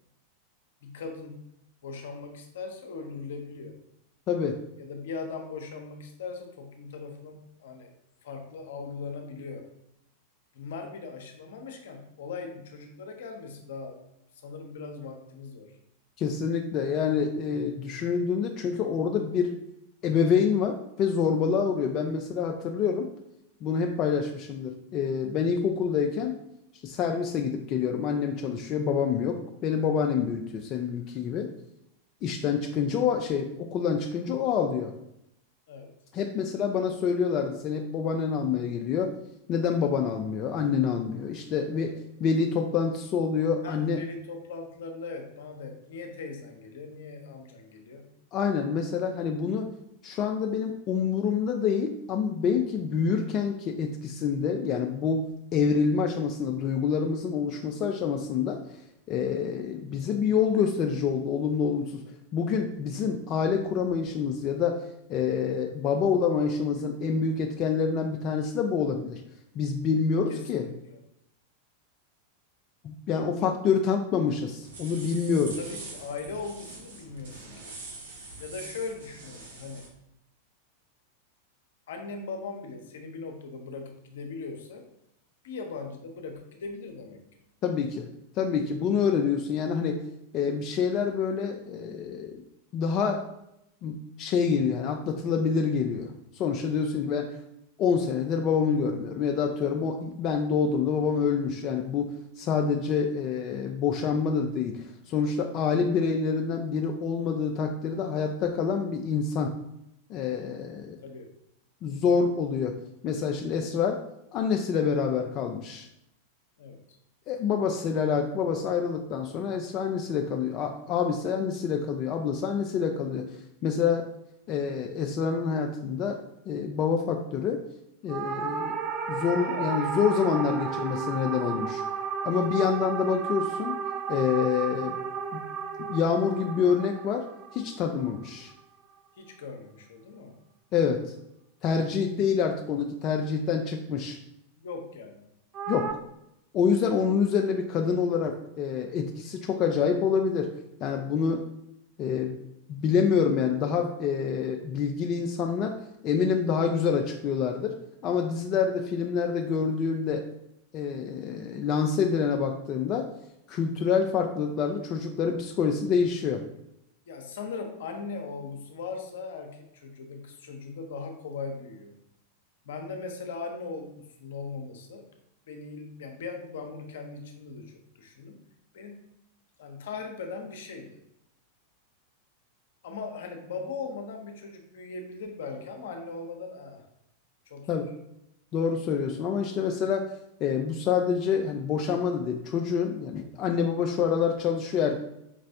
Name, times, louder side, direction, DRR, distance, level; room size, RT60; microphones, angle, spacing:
voice 1, 0.8-1.4 1.8-3.8 4.8-7.9 8.2-9.7 10.5-14.0 14.4-15.7 32.3-32.4 35.7-35.9 41.5-42.0 43.6-48.1 70.3-71.0 75.6-77.8 78.4-79.8 81.9-84.8 85.4-87.2 111.0-111.3 116.6-116.8 129.4-129.7 132.6-132.7 139.2-140.3 144.6-145.2 167.1-171.9 172.7-175.0 175.5-177.7 178.0-178.4 178.7-178.9 179.6-181.0 182.8-186.8 187.5-187.9, left 4 dB, 60° left, 4 dB, 0.7 m, -39 dB
voice 2, 4.3-4.6 16.2-19.5 20.0-23.1 23.6-26.3 26.8-31.5 32.2-34.9 36.1-39.1 39.5-44.0 48.3-49.7 50.0-55.2 55.5-58.8 59.1-62.0 62.3-64.8 65.1-69.2 69.6-70.7 72.8-75.6 87.6-88.1 88.4-90.0 90.3-92.4 92.7-93.2 93.8-97.3 97.8-102.1 102.4-109.5 110.1-111.0 111.8-112.7 113.0-114.0 114.3-115.9 117.3-124.1 124.5-126.2 126.5-127.6 128.0-128.7 129.1-131.8 132.2-133.8 134.1-135.0 135.3-135.4 135.8-137.2 137.5-138.5 140.7-141.1 141.6-144.2 145.7-145.9 146.5-150.5 150.8-151.5 152.0-152.4 152.7-155.8 156.0-157.8 158.0-160.3 160.7-163.1 163.5-166.4 187.7-187.9 188.5-190.1 190.4-195.0, left 6 dB, 35° left, 3 dB, 0.4 m, -27 dB
sound 1, 74.6-79.9, right 3 dB, 60° right, 1.0 m, -44 dB
sound 2, 128.1-138.6 145.5-145.9, right 6 dB, 30° right, 0.4 m, -33 dB
5.1 x 3.1 x 2.7 m, 0.82 s
figure-of-eight pair, 90°, 0 cm